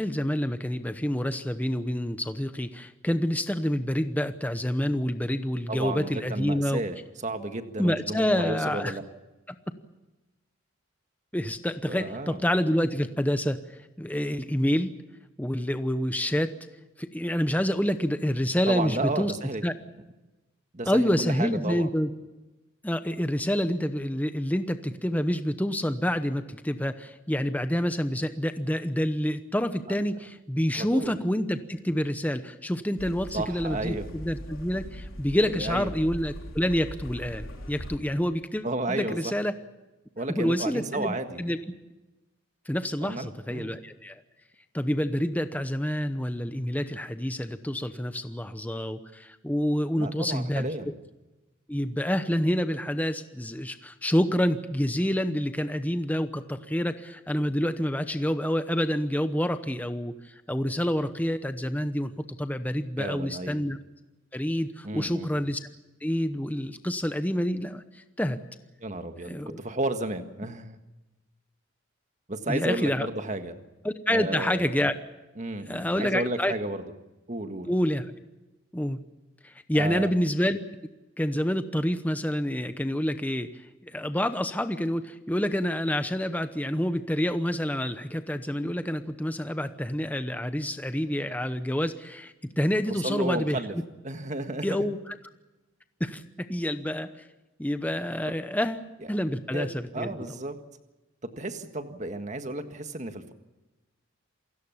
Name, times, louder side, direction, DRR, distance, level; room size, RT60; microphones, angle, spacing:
voice 1, 0.0-6.8 7.8-8.9 11.3-13.6 14.0-14.9 15.4-16.5 17.0-19.3 19.6-19.7 20.9-22.1 22.8-39.5 40.4-41.6 42.7-44.2 44.7-50.7 51.7-62.1 62.4-63.8 64.3-65.6 66.0-68.4 69.3-69.6 72.5-73.1 73.8-74.9 75.7-76.5 77.6-78.0 78.7-79.0 79.4-80.6 81.2-93.6 94.6-95.2 96.0-97.1 97.6-100.2, equal, 10° left, 10 dB, 0.8 m, -28 dB
voice 2, 5.7-9.0 11.9-12.4 18.7-19.6 20.7-21.9 29.9-30.0 30.7-31.2 33.3-34.1 35.4-35.9 38.6-39.3 40.2-41.4 43.0-43.7 50.0-50.9 63.0-63.6 64.8-65.3 68.8-70.8 72.3-73.5 74.1-74.6 75.4-76.8 77.3-77.7 79.7-80.1 93.0-93.7 94.0-94.7 98.2-98.3 99.0-99.1 99.5-99.7 99.9-100.6 101.2-103.3, right 2 dB, 35° right, 7 dB, 1.7 m, -32 dB
sound 1, 33.0-38.0, equal, 75° left, 3.4 m, -40 dB
28.5 x 16.5 x 7.2 m, 1.1 s
head